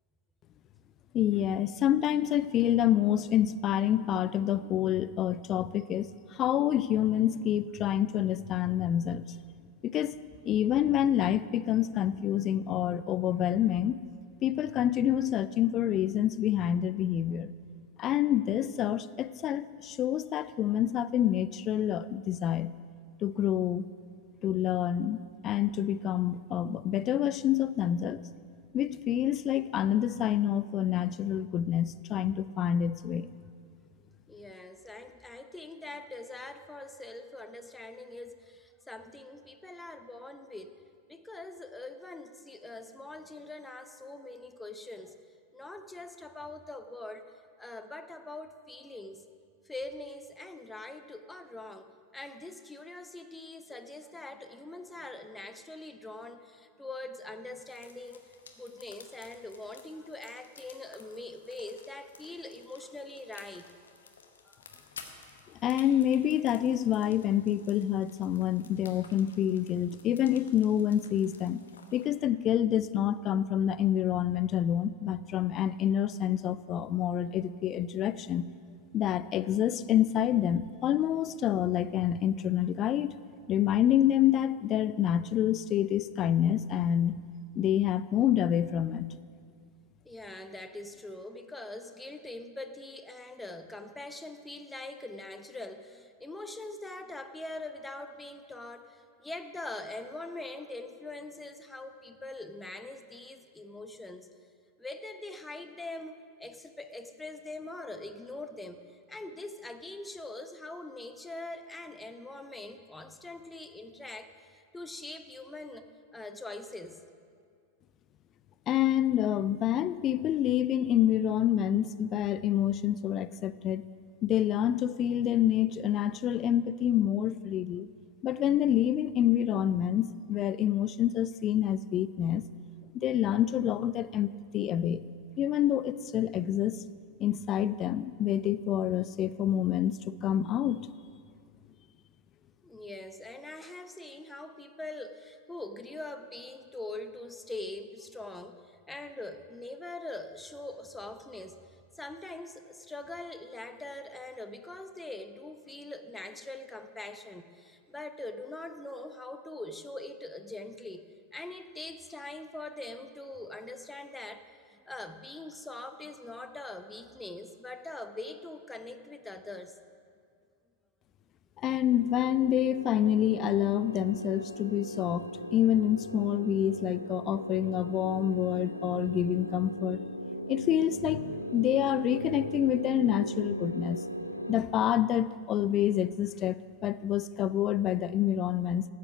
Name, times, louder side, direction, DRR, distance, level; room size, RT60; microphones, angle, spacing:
voice 1, 1.1-9.2 9.8-10.2 10.4-14.0 14.4-17.5 18.0-22.8 23.2-23.9 24.4-28.2 28.7-33.3 65.6-71.6 71.9-78.5 78.9-83.1 83.5-87.2 87.6-89.1 118.7-123.8 124.2-127.9 128.2-132.4 132.9-135.0 135.4-136.8 137.2-140.8 171.6-175.2 175.5-180.0 180.5-184.0 184.5-186.6 186.8-188.9, left 11 dB, 30° left, 14 dB, 0.4 m, -27 dB
voice 2, 34.3-40.7 41.1-45.2 45.5-47.3 47.6-49.2 49.7-58.2 58.6-63.6 64.4-64.6 90.0-104.3 104.8-106.1 106.4-108.8 109.1-115.9 116.1-117.0 142.6-151.6 152.0-161.1 161.3-169.8, left 2 dB, 10° left, 8 dB, 0.8 m, -43 dB
sound 1, 57.6-72.1, left 5 dB, 70° left, 1.1 m, -54 dB
sound 2, 171.8-184.6, equal, 85° left, 0.5 m, -38 dB
13.5 x 8.3 x 6.0 m, 2.2 s
figure-of-eight pair, 90°, 0 cm